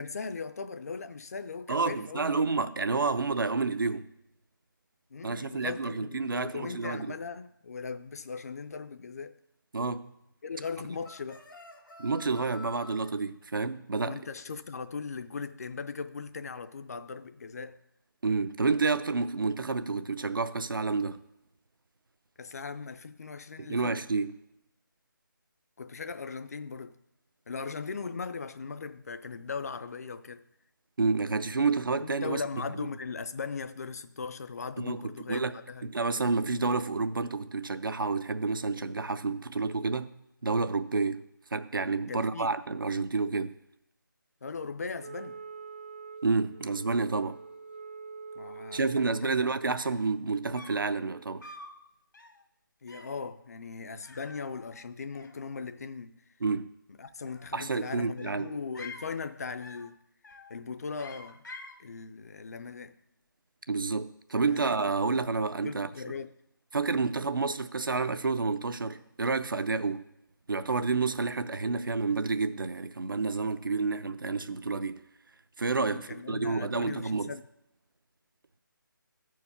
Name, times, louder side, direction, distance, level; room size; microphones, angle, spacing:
voice 1, 0.0-2.4 5.1-9.4 10.4-11.4 14.0-17.8 22.4-23.9 25.8-27.0 27.5-30.4 32.0-35.9 42.1-42.5 44.4-45.4 48.4-49.4 52.8-56.2 56.9-60.0 60.5-61.4 61.8-63.0 64.4-64.8 65.6-66.3 75.9-77.4, left 5 dB, 45° left, 0.5 m, -39 dB
voice 2, 1.7-4.1 5.2-7.1 9.7-10.1 12.0-14.2 18.2-21.2 23.6-24.3 31.0-32.4 32.8-32.9 34.8-35.0 35.3-35.5 35.8-40.1 40.4-43.6 46.2-47.4 48.7-51.4 56.4-56.7 57.5-58.5 63.7-65.9 66.7-70.1 70.5-75.0 75.6-77.4, right 4 dB, 75° right, 0.6 m, -29 dB
sound 1, 11.0-13.1, left 1 dB, 80° left, 1.8 m, -49 dB
Wind instrument woodwind instrument, 45.0-49.1, right 4 dB, 30° right, 0.4 m, -45 dB
sound 2, 49.8-50.1 50.6-50.9 51.4-51.8 52.1-52.4 52.9-53.2 54.0-54.9 55.1-55.8 57.1-57.7 58.2-59.1 59.6-59.9 60.2-60.6 61.0-61.8, left 2 dB, 65° left, 1.0 m, -48 dB
13.0 x 4.6 x 5.7 m
figure-of-eight pair, 155°, 11 cm